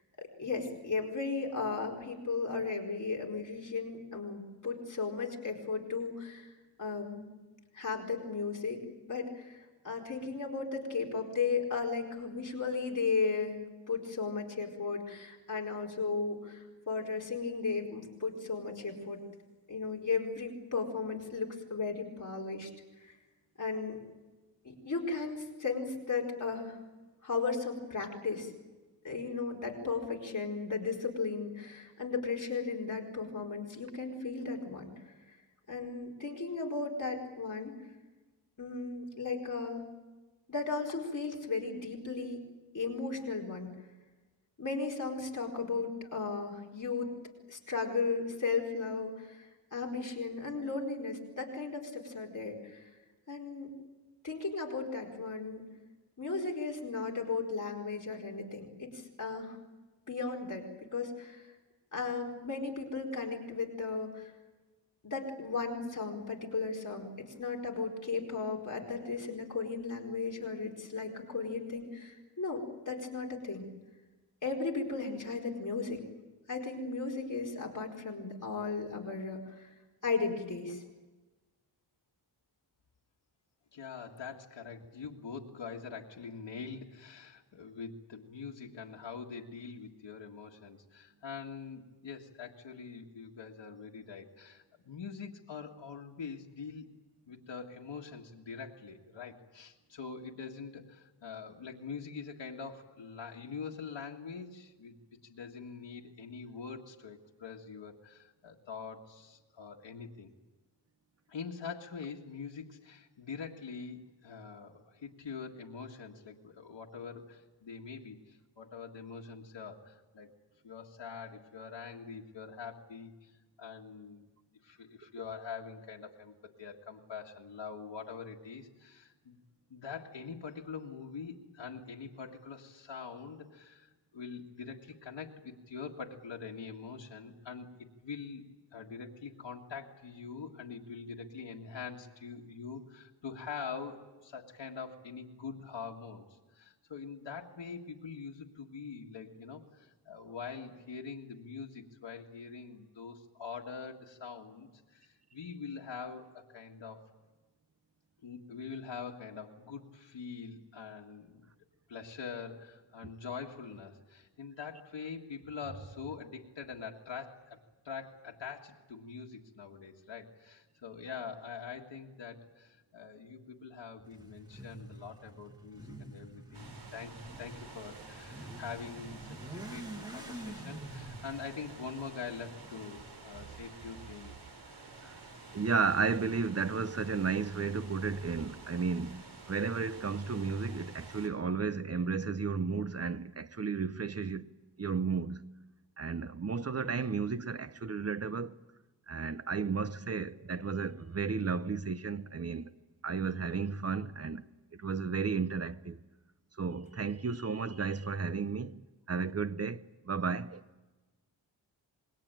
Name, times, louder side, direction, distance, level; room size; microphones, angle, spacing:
voice 1, 0.2-6.5 6.8-7.3 7.7-8.8 9.1-19.2 19.7-22.7 23.0-23.1 23.6-24.0 24.6-26.8 27.2-28.5 29.0-34.9 35.7-37.7 38.6-39.9 40.5-42.4 42.7-43.7 44.6-47.1 47.5-52.8 53.3-53.7 54.2-55.6 56.2-59.6 60.1-60.6 60.9-61.4 61.9-64.3 65.0-73.7 74.4-76.0 76.5-79.7 80.0-80.8, left 4 dB, 45° left, 4.6 m, -35 dB
voice 2, 83.7-96.9 97.3-110.3 111.3-120.3 120.6-124.3 124.6-129.4 129.7-157.1 158.2-161.5 161.9-167.6 167.8-184.3, left 5 dB, 85° left, 1.9 m, -44 dB
Motorcycle / Accelerating revving vroom, 174.0-182.9, right 1 dB, 10° right, 2.2 m, -47 dB
sound 1, 176.5-191.3, right 3 dB, 65° right, 4.6 m, -50 dB
voice 3, 185.5-194.5 194.8-195.4 196.0-198.5 199.1-202.7 203.0-204.4 204.7-206.0 206.6-208.8 209.1-210.6, right 5 dB, 35° right, 0.8 m, -33 dB
26.5 x 21.5 x 9.1 m
wide cardioid pair, 155°, 44 cm